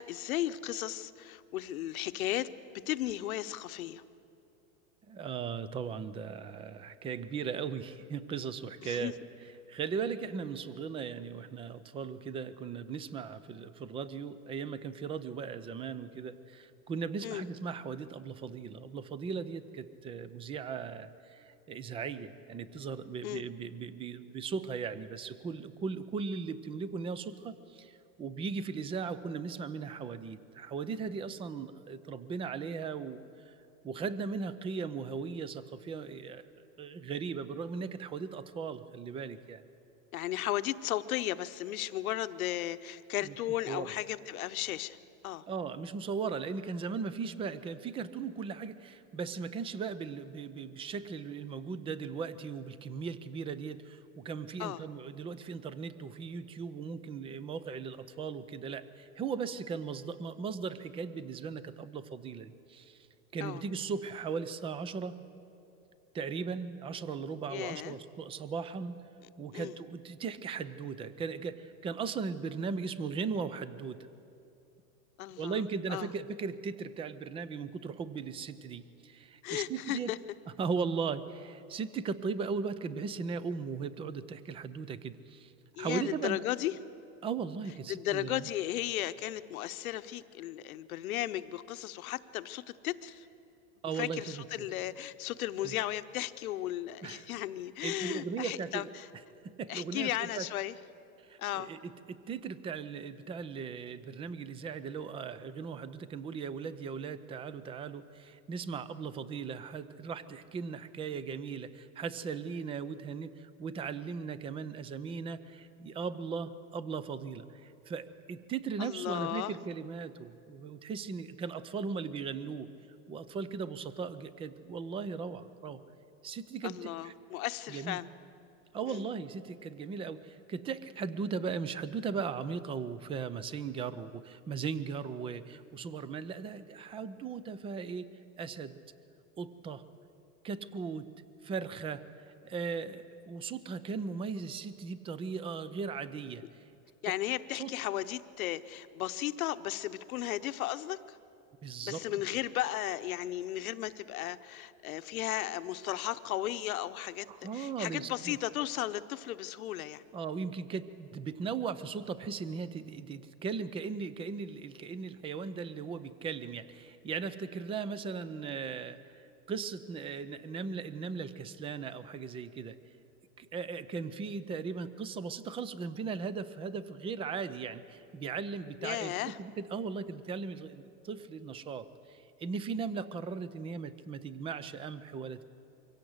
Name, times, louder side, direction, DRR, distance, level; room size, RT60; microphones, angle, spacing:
voice 1, 0.0-4.0 8.8-9.1 17.2-17.4 23.2-23.5 40.1-45.0 45.2-45.4 54.6-54.8 63.4-63.6 67.5-68.0 69.5-69.7 75.2-75.6 75.9-76.1 79.4-80.2 85.8-86.7 87.9-93.3 93.9-99.1 99.7-100.7 101.4-101.7 118.8-119.6 126.6-128.1 128.9-129.0 147.0-151.2 151.8-157.3 157.5-160.0 178.8-179.4, left 14 dB, 80° left, 12 dB, 0.9 m, -35 dB
voice 2, 5.1-9.1 9.7-33.2 33.5-33.6 33.8-36.5 36.8-39.6 43.2-43.3 43.7-43.9 45.5-63.1 63.3-65.2 66.1-69.0 69.4-74.0 75.4-80.1 80.6-85.5 85.8-86.4 87.2-88.5 93.8-94.7 95.6-95.7 97.0-97.3 97.8-98.9 99.6-100.5 101.2-122.7 123.1-125.8 126.2-127.1 127.7-128.0 128.7-138.8 139.4-139.8 140.4-141.1 141.4-142.1 142.4-146.6 147.1-147.2 147.6-147.7 151.6-152.2 157.3-158.3 160.1-172.8 173.4-185.4, right 5 dB, 15° right, 15 dB, 0.4 m, -38 dB
24.0 x 16.5 x 8.0 m, 2.7 s
supercardioid pair, 140°, 42 cm